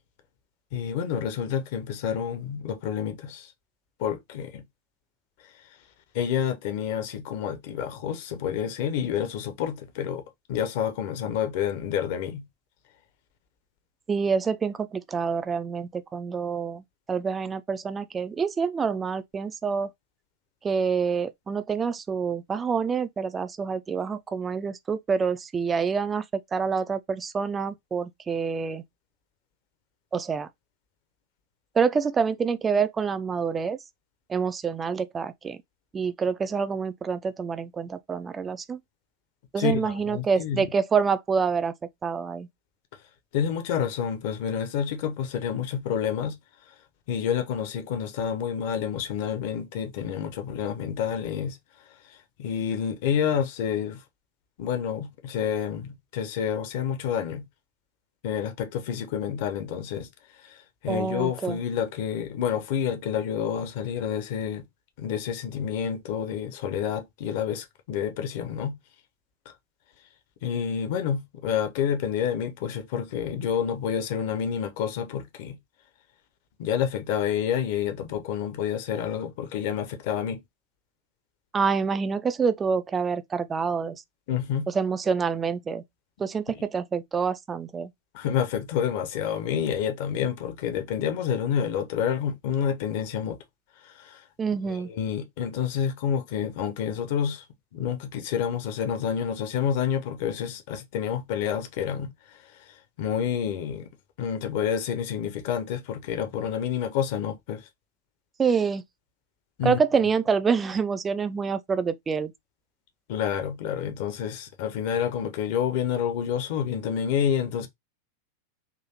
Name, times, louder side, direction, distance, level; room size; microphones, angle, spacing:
voice 1, 0.7-3.5 4.0-4.6 6.1-10.2 10.5-12.4 39.6-40.7 43.3-46.3 47.1-51.6 52.1-54.0 54.6-57.4 58.2-60.1 60.4-60.6 60.8-64.6 65.0-68.8 70.4-75.6 76.6-80.4 84.3-84.7 88.1-93.4 93.8-94.2 94.7-97.4 97.7-102.1 102.6-103.9 104.2-107.7 109.6-109.8 113.1-117.7, left 8 dB, 50° left, 0.8 m, -29 dB
voice 2, 14.1-16.8 17.1-19.9 20.6-26.2 26.5-28.8 30.1-30.5 31.8-33.8 34.3-35.6 35.9-38.8 39.5-41.7 42.0-42.5 60.9-61.6 81.5-84.0 84.7-85.8 86.2-87.9 94.4-94.9 108.4-108.8 109.6-112.3, right 5 dB, 20° right, 0.4 m, -27 dB
3.9 x 2.6 x 2.9 m
figure-of-eight pair, 90°, 0 cm